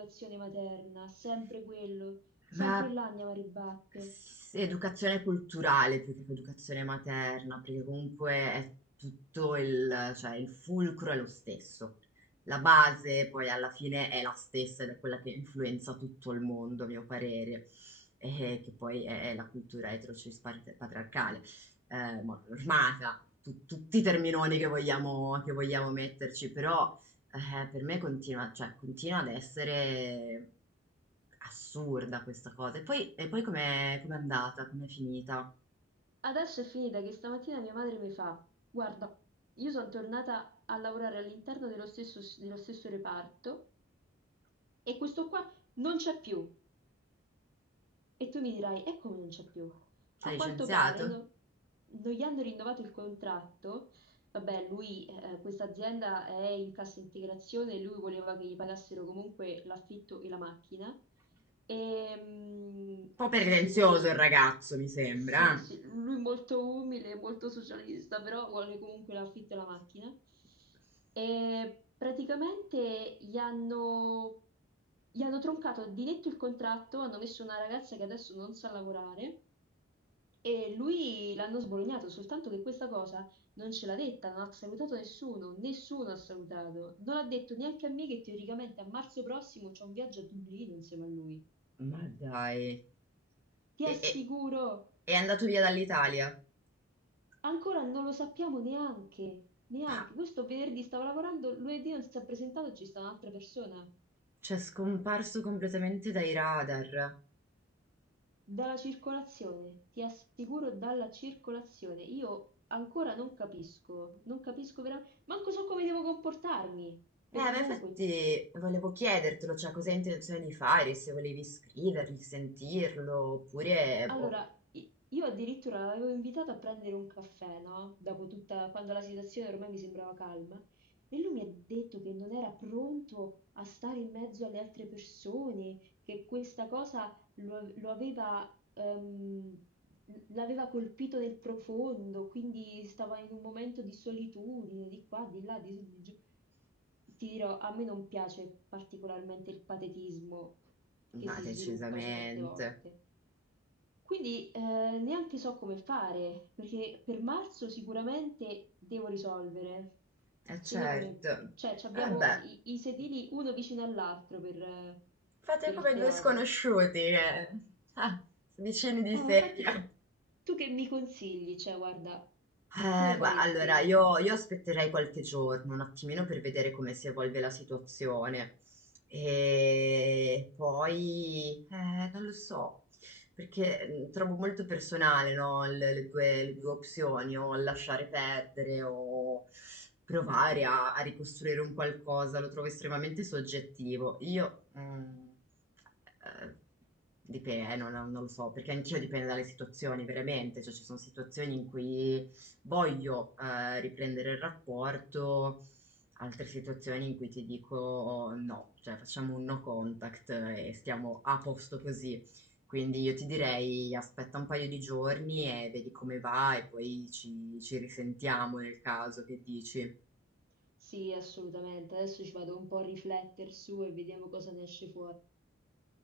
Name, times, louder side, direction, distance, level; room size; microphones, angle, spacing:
voice 1, 0.0-2.2 2.5-4.1 36.2-38.4 38.7-39.1 39.6-43.6 44.9-46.5 48.2-49.8 50.2-51.2 51.9-54.1 54.3-60.9 61.7-63.1 63.6-64.1 65.4-70.1 71.2-74.3 75.1-79.3 80.4-83.2 83.6-91.4 93.8-94.9 97.4-99.4 99.7-103.9 108.5-112.4 112.7-117.0 117.3-117.9 124.1-124.8 125.1-130.6 131.1-135.8 136.1-139.6 140.1-146.1 147.2-150.5 151.2-152.6 154.1-159.9 160.6-161.2 161.6-165.0 165.7-166.4 169.1-169.5 170.5-172.3 173.0-173.8 220.8-225.1, right 2 dB, 50° right, 1.6 m, -39 dB
voice 2, 2.5-2.8 4.2-8.7 9.0-11.9 12.5-23.1 23.5-26.9 27.3-30.5 31.4-35.5 50.3-51.1 63.2-65.6 91.8-92.8 93.9-94.1 95.1-96.3 99.9-100.0 104.4-107.1 117.3-117.6 118.0-124.3 151.1-152.7 160.5-161.5 162.0-162.4 165.5-167.6 168.0-168.2 168.6-169.8 172.7-178.5 179.1-182.7 183.0-195.3 196.2-196.5 197.3-205.6 206.2-212.2 212.7-219.9, equal, 10° right, 1.7 m, -33 dB
7.0 x 6.8 x 5.8 m
head